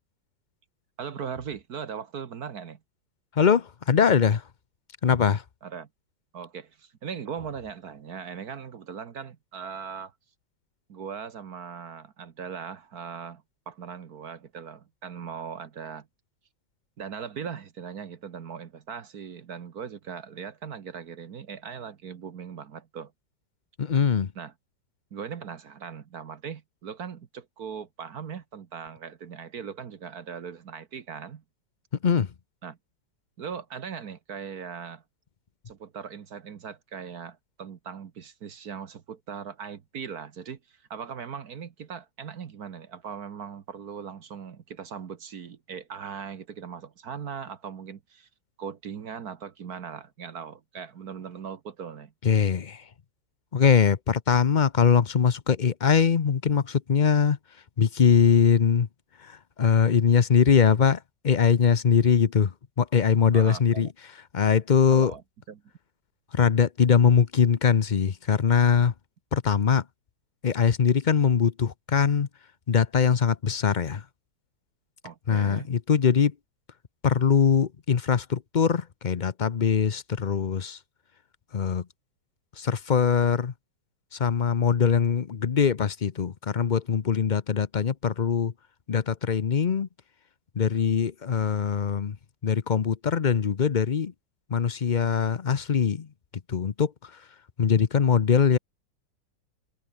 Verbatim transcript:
Halo Bro Harvey, lo ada waktu bentar nggak nih? Halo, ada ada. Kenapa? Ada. Oke, ini gue mau tanya-tanya. Ini kan kebetulan kan uh, gue sama adalah uh, partneran gue gitu loh. Kan mau ada dana lebih lah istilahnya gitu dan mau investasi. Dan gue juga lihat kan akhir-akhir ini A I lagi booming banget tuh. Mm-mm. Nah, gue ini penasaran. Nah, Marty, lo kan cukup paham ya tentang kayak dunia I T. Lo kan juga ada lulusan I T kan? Mm-mm. Nah, lo ada nggak nih kayak seputar insight-insight kayak tentang bisnis yang seputar I T lah. Jadi apakah memang ini kita enaknya gimana nih? Apa memang perlu langsung kita sambut si A I gitu, kita masuk ke sana atau mungkin codingan atau gimana lah? Nggak tahu. Kayak bener-bener nol putul nih. Oke. Oke, pertama kalau langsung masuk ke A I mungkin maksudnya bikin uh, ininya sendiri ya, Pak. A I-nya sendiri gitu. A I modelnya Uh, sendiri. Uh, itu oh, rada tidak memungkinkan sih karena pertama A I sendiri kan membutuhkan data yang sangat besar ya. Nah, okay. itu jadi perlu infrastruktur kayak database, terus uh, server, sama model yang gede pasti itu. Karena buat ngumpulin data-datanya perlu data training dari uh, dari komputer dan juga dari manusia asli gitu untuk menjadikan model yang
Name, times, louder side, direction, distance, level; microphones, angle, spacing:
voice 1, 1.0-2.8 5.6-5.9 6.3-10.1 10.9-16.1 17.0-23.1 24.3-24.5 25.1-31.4 32.6-32.8 33.4-35.0 35.7-48.3 48.6-52.1 63.3-63.9 64.9-65.2 65.5-65.6 75.0-75.7, right 7 dB, 55° right, 1.6 m, -39 dB
voice 2, 3.4-4.4 5.0-5.4 23.8-24.3 32.0-32.3 52.2-52.9 53.5-57.4 57.8-58.9 59.2-63.9 64.3-65.1 66.3-68.9 69.3-69.8 70.4-72.3 72.7-74.0 75.3-76.3 77.0-80.8 81.5-81.8 82.6-83.5 84.1-88.5 88.9-89.9 90.6-92.2 92.4-94.1 94.5-96.1 96.5-97.1 97.6-98.6, left 6 dB, 70° left, 0.4 m, -22 dB
omnidirectional pair, 2.0 m